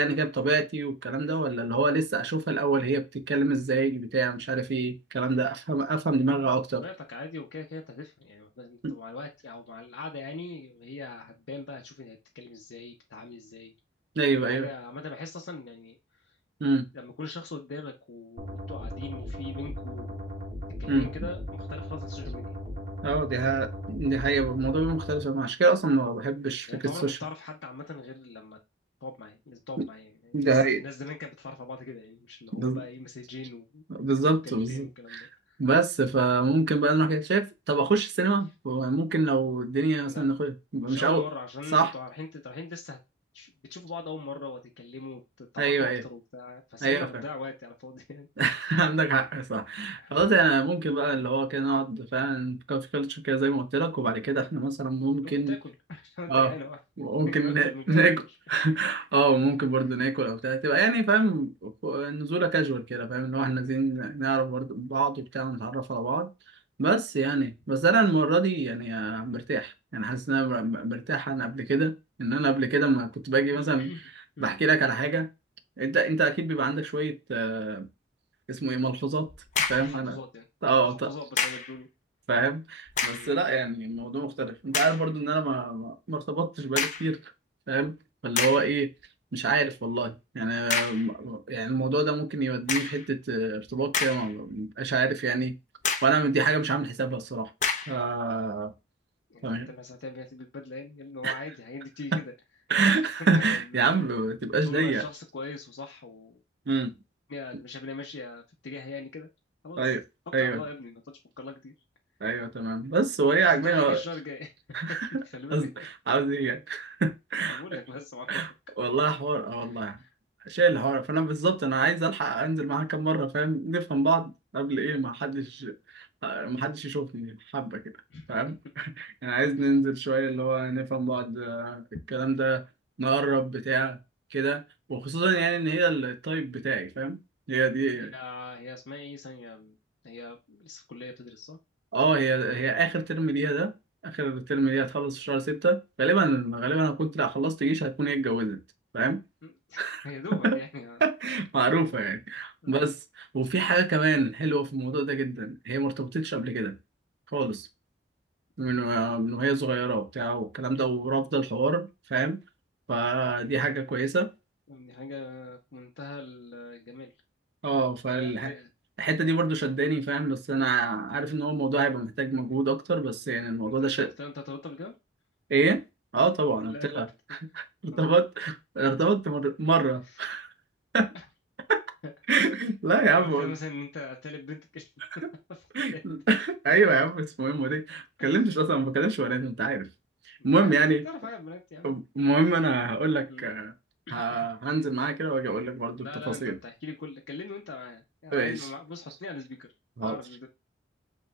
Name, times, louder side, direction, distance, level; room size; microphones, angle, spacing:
voice 1, 0.0-6.8 8.8-9.0 14.2-14.7 16.6-16.9 20.9-21.1 23.0-27.2 30.3-30.8 32.6-32.8 33.9-35.3 35.6-41.3 41.7-41.9 45.6-46.0 46.8-47.2 48.4-55.6 56.3-56.5 57.0-58.2 58.5-66.3 66.8-73.9 74.4-75.3 75.8-77.9 78.5-79.3 79.7-80.2 80.6-81.1 82.3-87.2 87.7-88.0 88.2-88.9 89.3-95.5 96.0-97.5 97.9-98.7 99.4-99.7 101.2-101.3 102.7-105.0 106.7-106.9 109.8-110.0 110.3-110.6 112.2-114.0 114.7-115.1 115.5-115.7 116.1-117.8 118.3-118.5 118.8-120.0 120.5-127.8 128.3-131.8 132.1-132.6 133.0-134.0 134.3-134.6 134.9-137.2 137.5-138.1 141.9-143.7 144.0-148.6 148.9-149.2 149.8-150.1 150.4-150.6 151.0-156.8 157.3-157.7 158.6-162.4 162.9-164.3 167.6-168.5 169.0-174.1 175.5-175.8 176.1-180.5 180.9-181.1 181.7-181.8 182.3-183.5 185.2-185.3 185.7-189.9 190.3-191.1 191.8-193.7 194.1-196.6 198.3-198.6 200.0-200.2, right 3 dB, 65° right, 0.6 m, -26 dB
voice 2, 6.2-13.7 14.3-16.0 16.9-20.2 20.8-22.6 26.7-28.6 29.0-33.8 34.3-35.6 40.0-40.3 40.8-43.0 43.3-48.3 48.6-48.8 50.0-50.3 55.2-56.8 57.3-58.2 73.4-74.1 74.4-74.6 79.8-80.5 80.8-81.9 83.1-83.3 99.3-102.3 102.9-103.0 103.3-104.1 104.6-106.4 107.3-109.3 109.6-109.9 110.4-111.7 113.4-114.5 114.9-115.0 115.2-115.9 117.5-118.5 119.6-120.1 128.1-128.5 129.6-129.7 137.9-139.8 140.0-141.6 149.4-151.0 152.6-152.9 164.7-167.1 168.1-168.7 173.8-174.9 176.7-176.9 177.9-178.1 181.1-181.2 182.3-182.4 183.1-184.9 185.5-185.7 188.2-188.4 190.4-190.8 191.0-192.0 193.3-193.5 194.1-194.5 196.0-199.7 200.0-200.5, left 3 dB, 90° left, 0.6 m, -41 dB
sound 1, 18.4-25.2, left 1 dB, 35° right, 1.5 m, -37 dB
sound 2, 79.3-80.0 81.4-81.7 82.9-83.3 83.9-84.0 84.7-85.1 86.8-87.1 87.8-87.9 88.4-88.7 90.7-91.1 92.7-93.1 93.7-94.5 94.9-95.0 95.8-96.2 97.6-98.0, left 6 dB, 45° left, 0.7 m, -29 dB
7.6 x 3.1 x 2.3 m
head